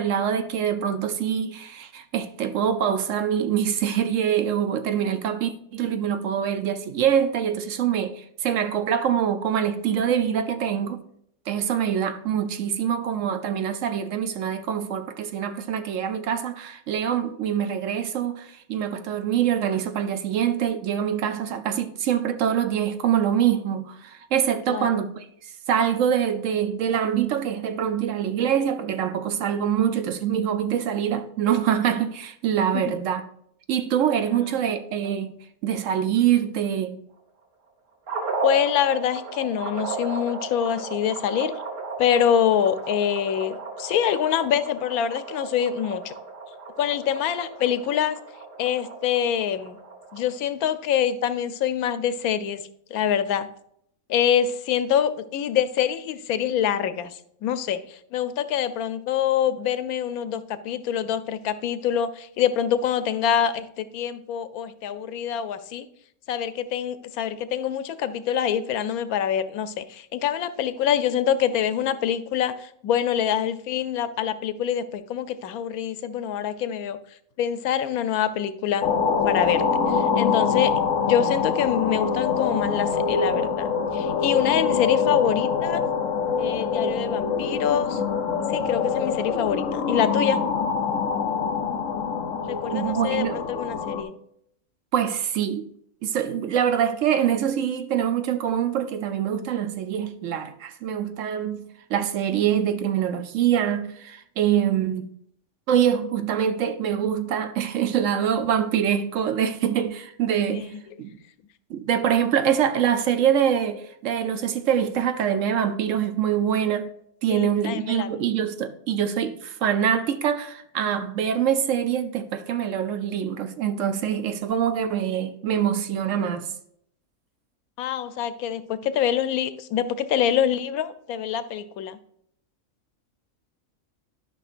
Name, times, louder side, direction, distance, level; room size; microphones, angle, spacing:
voice 1, 0.0-11.0 11.5-25.3 25.7-33.2 33.7-35.3 35.6-37.0 92.7-93.4 94.9-95.6 96.0-105.1 105.7-110.7 111.0-111.1 111.7-116.9 117.2-126.5, right 9 dB, 70° right, 0.9 m, -24 dB
voice 2, 24.7-25.1 32.7-32.8 34.3-34.8 38.4-41.5 42.0-46.1 46.8-48.2 48.6-49.8 50.1-52.6 52.9-53.5 54.1-65.9 66.3-77.0 77.4-78.9 79.3-80.7 81.0-85.8 86.4-88.0 88.5-90.4 92.5-94.1 110.5-110.7 117.3-118.2 127.8-132.0, left 9 dB, 85° left, 1.1 m, -25 dB
sound 1, 38.1-50.3, right 3 dB, 85° right, 1.7 m, -35 dB
sound 2, 78.8-94.0, left 6 dB, 65° left, 1.1 m, -25 dB
11.5 x 5.5 x 2.5 m
omnidirectional pair, 1.5 m